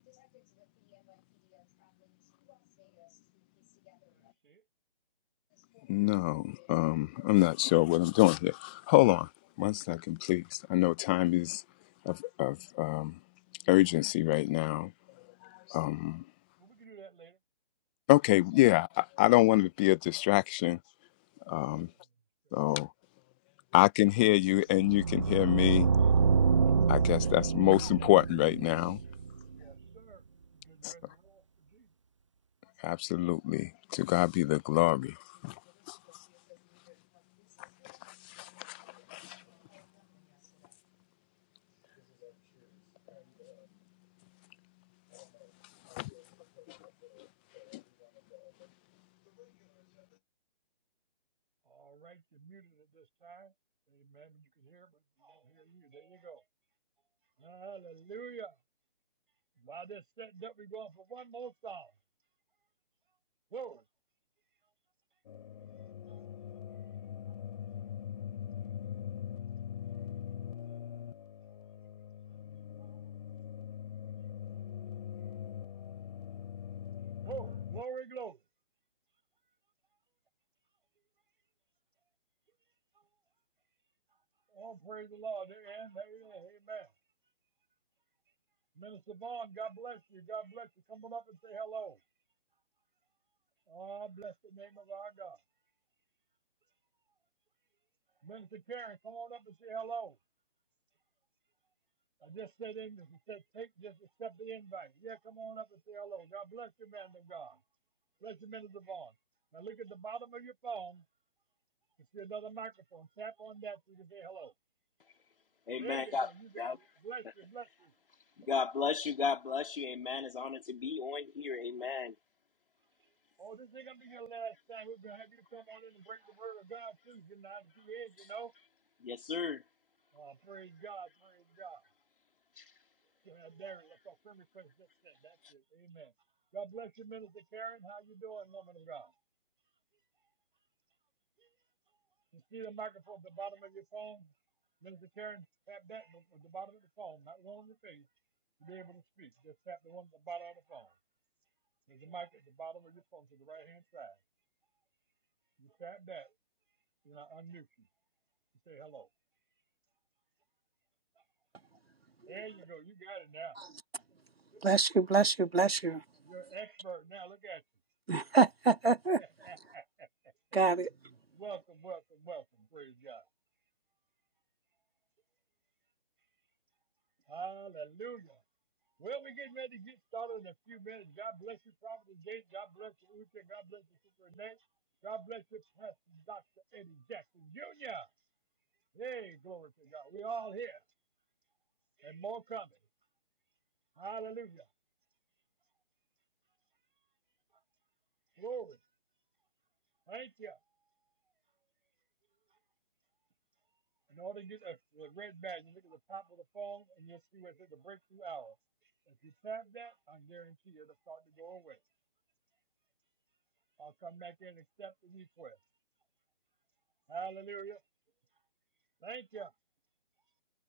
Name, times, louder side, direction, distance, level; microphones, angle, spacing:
voice 1, 5.9-9.3 9.6-11.6 12.1-13.2 13.7-14.9 15.7-16.2 18.1-20.8 21.5-21.9 22.5-22.9 23.7-25.9 26.9-29.0 30.8-30.9 32.8-35.5 35.9-36.0 37.8-37.9 38.4-38.8 39.1-39.4 45.9-46.1 46.7-46.8 47.7-47.8, left 21 dB, 10° left, 0.6 m, -26 dB
voice 2, 16.6-17.4 18.6-18.7 21.7-21.9 22.5-22.6 29.5-30.2 30.5-31.9 51.7-53.5 53.9-56.4 57.4-58.5 59.6-61.9 63.5-63.8 66.1-66.2 77.2-78.4 83.0-83.1 84.5-86.9 88.8-92.0 93.7-95.4 98.2-100.2 102.2-107.6 108.2-109.1 109.5-111.0 112.1-114.5 115.8-118.0 123.4-128.5 130.1-131.8 133.2-136.1 136.5-139.1 141.4-141.5 142.3-144.3 144.8-148.1 148.6-150.9 151.9-154.2 155.6-156.3 157.0-157.9 158.7-159.1 162.3-163.6 166.2-167.6 169.2-170.1 171.3-173.2 177.3-178.4 179.0-184.6 185.0-186.4 186.7-188.1 188.9-190.8 192.0-192.8 194.0-194.7 198.4-198.8 200.1-200.6 204.1-208.6 209.1-211.8 213.8-215.6 217.1-217.8 219.0-219.5, right 6 dB, 60° right, 7.5 m, -46 dB
sound 1, 24.7-29.7, right 5 dB, 30° right, 0.4 m, -27 dB
sound 2, 65.2-77.8, left 9 dB, 40° left, 3.1 m, -42 dB
voice 3, 115.7-116.3 116.6-116.8 118.4-122.2 129.0-129.6 132.6-132.7 135.4-135.5, left 5 dB, 60° left, 2.2 m, -35 dB
voice 4, 164.6-166.0 168.1-169.2 170.5-170.9, right 4 dB, 80° right, 1.8 m, -26 dB
figure-of-eight pair, 150°, 30 cm